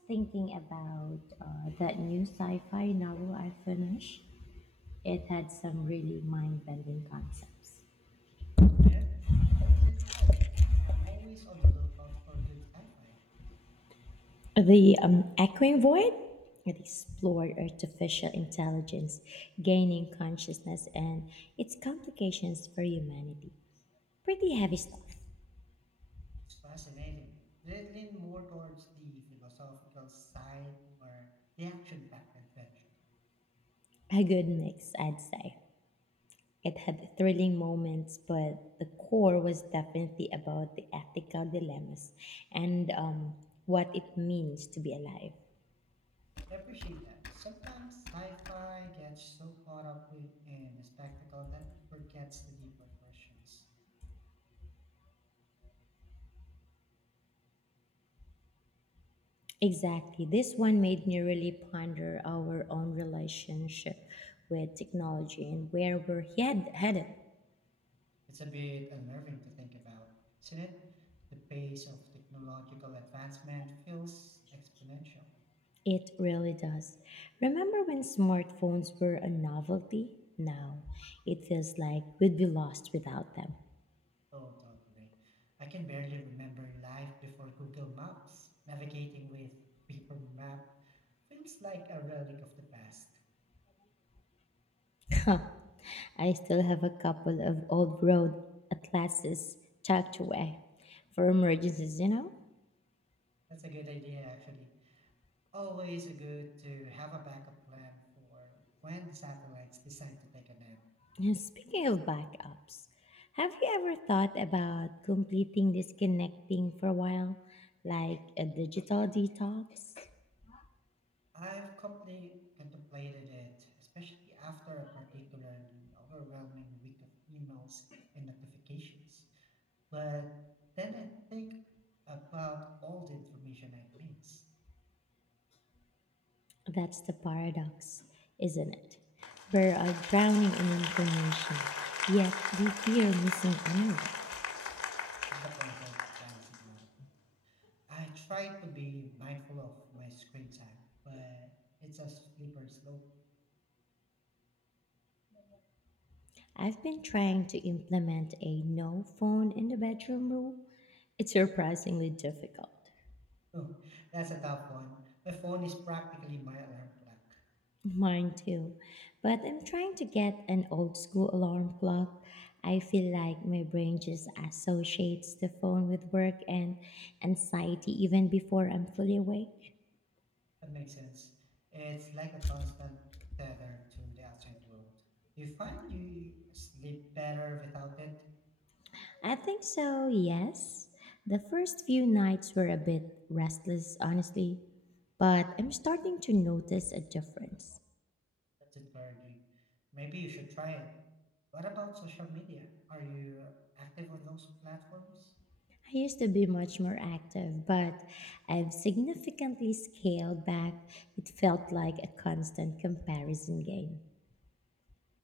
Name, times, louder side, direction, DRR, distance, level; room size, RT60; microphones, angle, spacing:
voice 1, 0.1-4.2 5.0-7.5 8.6-8.9 9.3-11.1 11.6-11.7 12.4-12.5 14.6-16.2 16.7-21.5 21.8-23.3 24.3-24.9 34.1-35.5 36.6-38.6 39.0-41.0 41.3-43.3 43.7-45.3 59.6-67.1 75.9-80.1 80.4-83.5 95.1-95.4 95.8-98.3 98.9-99.5 99.8-100.6 100.8-102.3 111.2-112.8 113.1-120.1 120.5-120.6 127.9-128.0 136.7-138.0 138.4-138.8 139.2-144.0 156.6-160.5 161.3-162.7 167.8-179.5 188.9-193.0 193.3-194.6 195.2-197.7 205.8-211.0 211.4-214.0, left 2 dB, 25° left, 10 dB, 0.7 m, -31 dB
voice 2, 9.6-10.3 10.8-13.2 26.6-27.4 27.6-31.3 31.6-32.7 46.5-53.6 68.3-70.1 70.4-70.7 71.5-72.0 72.3-75.3 84.3-89.5 89.9-91.0 91.3-93.0 103.5-105.1 105.5-110.8 121.3-127.8 128.1-128.3 128.7-129.5 129.9-130.3 130.8-131.5 132.1-134.4 145.3-146.9 147.5-147.6 147.9-151.5 151.8-153.0 163.5-167.4 180.6-181.3 181.7-183.0 183.4-184.9 185.4-188.1 198.7-199.4 199.9-200.9 201.5-205.3, right 1 dB, 30° right, 9 dB, 4.3 m, -46 dB
sound 1, 43.3-49.3, left 2 dB, 50° left, 3.6 m, -52 dB
Applause, 139.2-146.8, left 6 dB, 75° left, 3.1 m, -38 dB
29.0 x 24.5 x 5.8 m, 0.98 s
head